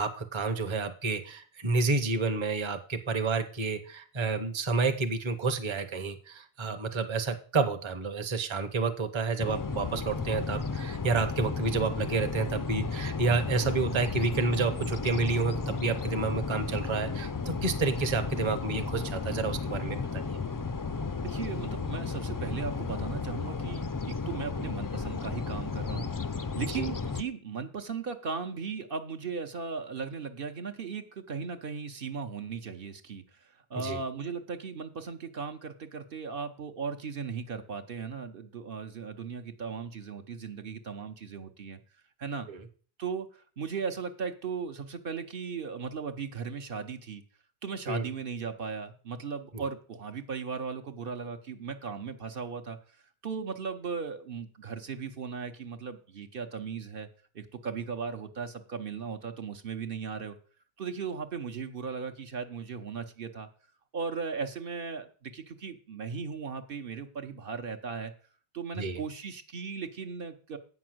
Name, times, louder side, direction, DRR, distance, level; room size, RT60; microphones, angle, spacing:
voice 1, 0.0-20.4 26.6-26.9 33.7-34.0 42.5-42.6 47.9-48.1 49.5-49.6 68.8-69.0, right 4 dB, 30° right, 7 dB, 0.9 m, -30 dB
sound 1, 9.4-27.2, left 4 dB, 35° left, 0.3 m, -34 dB
voice 2, 21.2-26.1 26.6-41.8 42.2-42.5 43.0-47.2 47.6-57.1 57.3-60.4 60.8-63.5 63.9-68.1 68.5-70.6, right 5 dB, 60° right, 7 dB, 1.1 m, -37 dB
8.6 x 6.0 x 7.6 m, 0.42 s
omnidirectional pair, 1.1 m